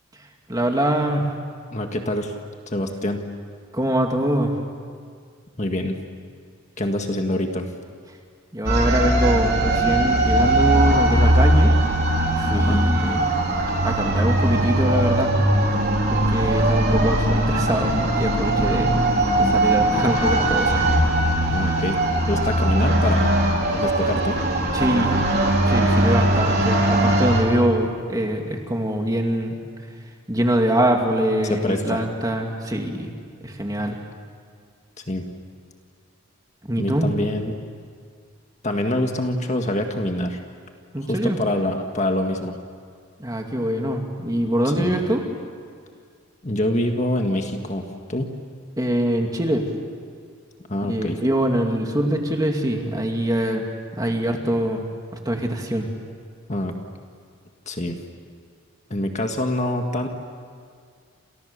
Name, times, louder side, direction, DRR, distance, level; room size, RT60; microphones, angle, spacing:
voice 1, 0.5-1.3 3.7-4.5 8.5-11.7 12.4-13.3 13.8-15.3 16.1-18.9 19.4-20.8 24.7-25.3 25.6-29.6 30.3-33.1 33.4-33.9 36.7-37.1 40.9-41.4 43.2-45.2 48.8-49.6 50.9-53.7 54.0-54.9 55.3-55.9, right 1 dB, 15° right, 2 dB, 2.5 m, -23 dB
voice 2, 1.7-2.4 2.7-3.3 5.6-6.0 6.8-7.7 12.5-12.8 20.0-20.1 21.5-22.0 22.3-23.3 23.7-24.4 31.4-32.0 33.8-34.0 35.1-35.2 36.8-37.6 38.6-40.4 41.1-42.5 44.6-45.0 46.4-47.8 48.1-48.4 50.7-51.2 56.5-56.7 57.7-58.0 58.9-60.1, left 1 dB, 30° left, 4 dB, 1.8 m, -25 dB
sound 1, 8.7-27.4, right 1 dB, 45° right, 4.4 m, -20 dB
29.5 x 28.5 x 6.9 m, 2.1 s
head